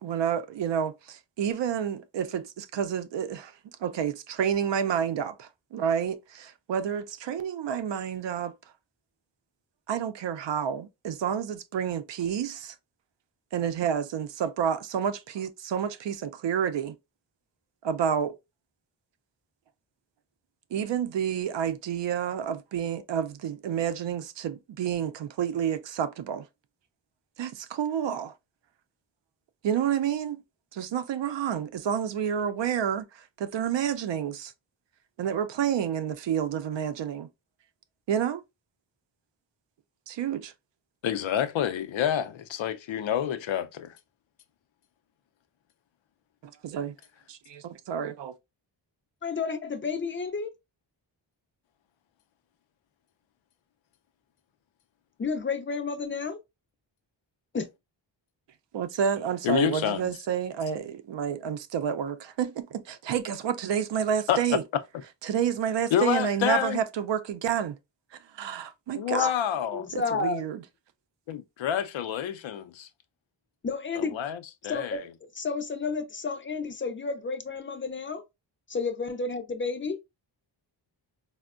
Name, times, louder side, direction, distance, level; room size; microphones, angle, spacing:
voice 1, 0.0-3.5 3.8-8.5 9.9-12.7 13.5-16.9 17.8-18.4 20.7-26.5 27.4-28.3 29.6-30.4 30.7-34.5 35.2-37.3 38.1-38.4 40.1-40.5 46.6-46.9 47.3-48.3 58.7-64.6 65.2-67.8 68.3-69.3 69.9-70.6, right 8 dB, 70° right, 0.5 m, -29 dB
voice 2, 41.0-43.9 59.4-60.0 64.3-64.4 65.9-66.8 68.9-69.8 71.3-72.9 74.1-74.4 74.6-75.0, left 10 dB, 80° left, 0.6 m, -28 dB
voice 3, 49.2-50.5 55.2-56.4 57.5-57.7 69.2-69.3 69.7-70.5 73.6-74.1 74.6-78.2 78.7-80.0, left 4 dB, 30° left, 0.4 m, -31 dB
4.2 x 2.1 x 2.4 m
wide cardioid pair, 145°, 45 cm